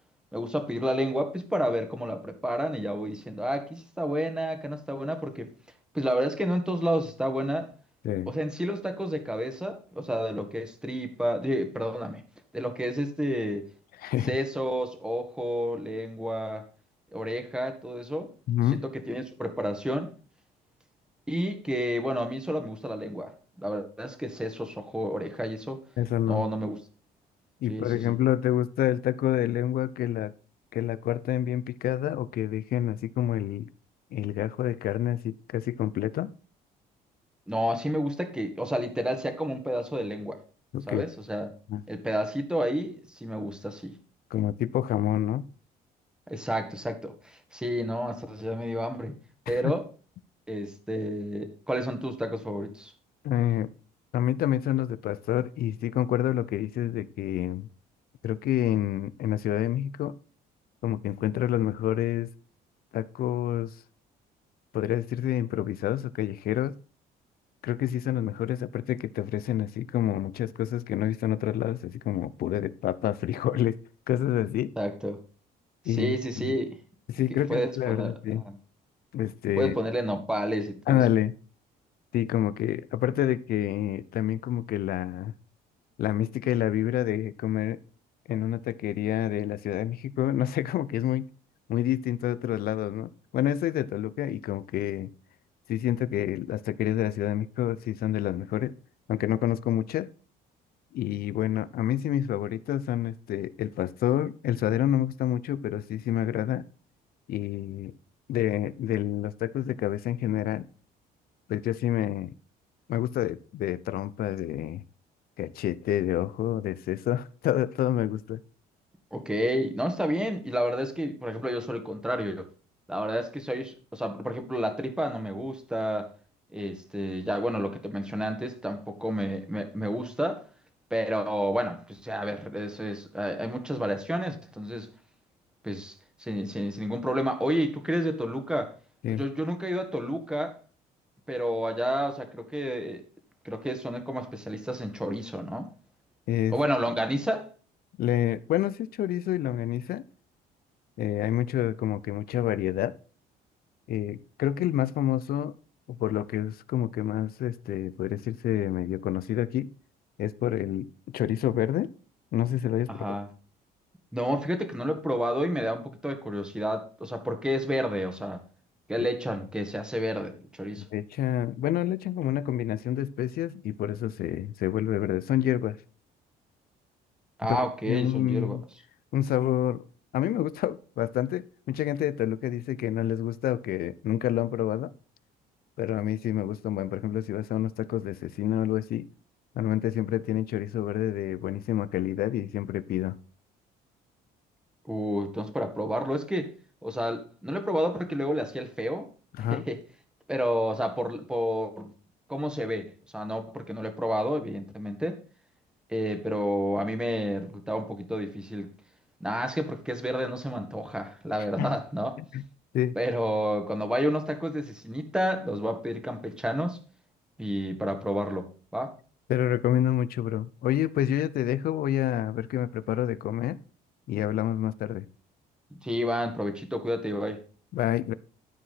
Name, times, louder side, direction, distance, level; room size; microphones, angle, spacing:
voice 1, 0.3-5.5 5.9-7.7 8.3-12.2 12.5-13.7 14.3-16.7 17.1-18.3 18.7-20.1 21.3-23.3 23.6-25.8 26.3-26.8 27.7-28.1 37.5-40.4 40.9-41.5 41.9-44.0 46.3-49.1 49.5-49.8 50.5-52.9 74.8-75.2 75.9-76.8 77.3-78.1 78.5-78.6 79.6-81.0 119.1-122.5 122.9-126.1 126.5-130.4 130.9-134.9 135.6-135.9 136.2-138.7 139.1-140.6 141.3-143.0 143.4-145.7 146.5-147.5 162.9-163.3 164.1-168.4 168.9-170.8 177.4-178.6 194.9-196.5 196.8-199.1 199.5-199.8 200.3-201.9 202.3-205.2 205.9-208.7 209.2-212.2 213.0-216.8 217.4-218.9 225.8-227.4, equal, 5° right, 2.0 m, -30 dB
voice 2, 14.0-14.3 18.5-18.8 26.0-26.4 27.6-30.3 30.7-33.7 34.1-36.3 40.7-41.0 41.7-41.8 44.3-45.4 49.5-49.7 53.2-53.7 54.1-57.7 58.2-60.1 60.8-62.3 62.9-63.7 64.7-66.8 67.6-73.8 74.1-74.7 75.8-76.6 77.1-78.4 79.1-79.7 80.9-81.3 82.1-85.3 86.0-87.8 88.3-91.3 91.7-95.1 95.7-98.7 99.1-100.1 100.9-106.6 107.3-107.9 108.3-110.7 111.5-112.3 112.9-114.8 115.4-118.4 139.0-139.3 146.3-146.6 148.0-150.0 151.0-152.9 153.9-155.5 155.9-159.7 160.2-161.9 162.3-163.0 169.0-169.1 170.8-175.8 177.9-178.6 179.1-179.8 180.1-184.9 185.8-189.1 189.5-193.2 199.4-199.7 211.6-211.7 212.2-212.4 212.7-212.9 219.3-223.6 224.1-225.1 227.7-228.1, left 12 dB, 65° left, 0.7 m, -28 dB
13.0 x 4.9 x 5.7 m
cardioid pair, 110°, 17 cm